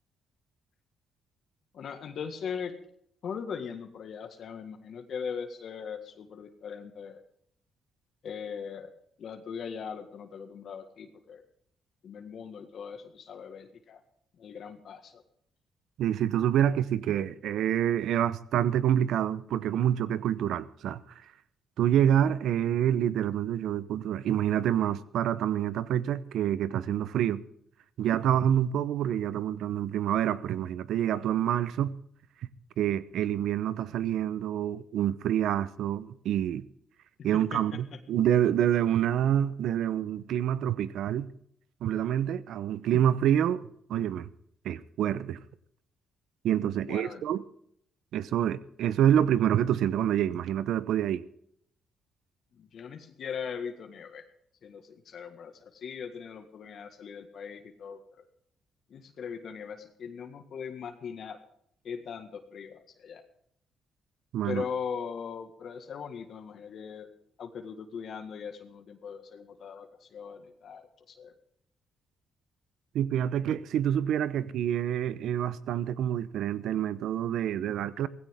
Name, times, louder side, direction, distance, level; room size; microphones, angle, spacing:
voice 1, 1.7-2.8 3.2-7.2 8.2-8.9 9.2-11.4 12.0-14.0 14.3-15.2 37.5-38.0 46.7-47.2 52.5-54.3 54.6-58.2 58.9-61.4 61.8-63.2 64.4-67.1 67.4-71.3, left 6 dB, 60° left, 1.7 m, -40 dB
voice 2, 16.0-21.0 21.8-27.4 28.0-31.9 32.8-36.7 37.2-41.3 41.8-43.6 43.9-44.3 44.6-45.4 46.4-47.4 48.1-51.2 64.3-64.6 72.9-78.1, right 10 dB, 75° right, 0.9 m, -27 dB
17.0 x 16.0 x 3.6 m
cardioid pair, 90°, 0 cm